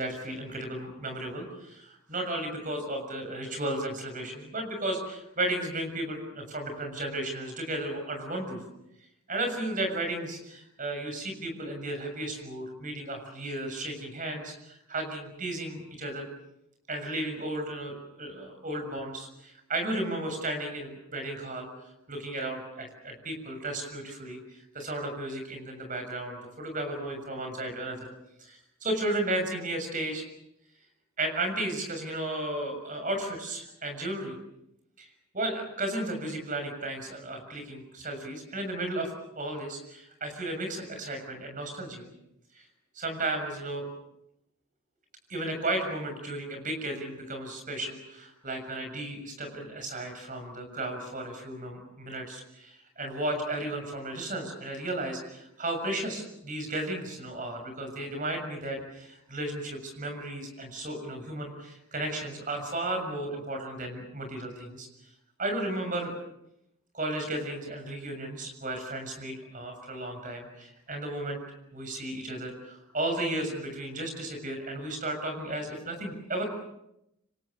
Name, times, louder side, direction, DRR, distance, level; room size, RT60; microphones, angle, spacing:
voice 1, 0.0-8.6 9.3-16.3 16.9-19.1 19.4-21.7 22.1-28.0 28.4-30.3 31.2-34.4 35.0-35.1 35.3-42.1 42.6-42.7 42.9-43.8 45.3-64.9 65.4-66.1 66.9-71.4 71.7-76.4, right 1 dB, 35° right, 5 dB, 6.9 m, -34 dB
27.5 x 25.0 x 6.5 m, 0.82 s
head